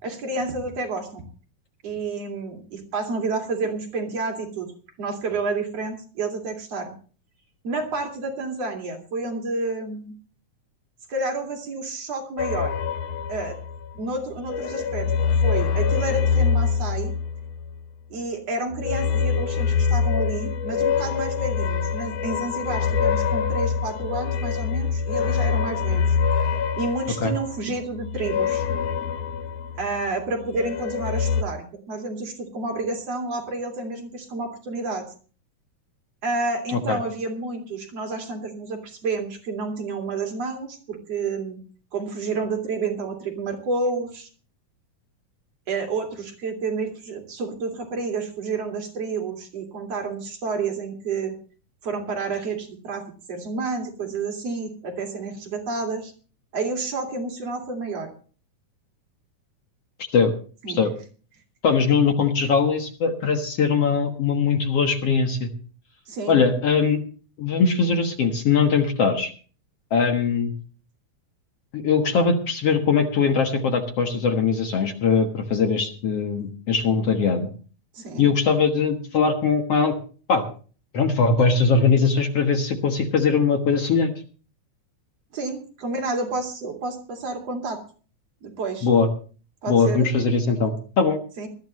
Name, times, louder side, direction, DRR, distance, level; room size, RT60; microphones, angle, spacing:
voice 1, 0.0-1.2 1.8-4.7 5.0-6.9 7.6-10.1 11.1-12.8 13.3-13.6 13.9-15.1 15.4-17.1 18.1-26.0 26.8-28.7 29.8-35.1 36.2-41.6 41.9-44.3 45.7-51.3 51.8-56.1 56.5-58.1 60.6-60.8 66.1-66.4 77.9-78.3 85.3-87.8 88.4-88.9 89.6-90.1 91.4-91.5, right 3 dB, 55° right, 2 dB, 3.4 m, -30 dB
sound 1, 12.4-14.0 14.3-17.9 18.7-30.1 30.4-31.4, left 6 dB, 75° left, 1.5 m, -25 dB
voice 2, 61.6-65.5 66.3-67.0 67.4-69.3 69.9-70.5 71.7-77.5 78.2-79.9 80.3-80.4 80.9-84.1 88.8-89.1 89.7-91.2, left 5 dB, 55° left, 4 dB, 2.2 m, -21 dB
20.0 x 13.5 x 3.2 m, 0.39 s
omnidirectional pair, 3.7 m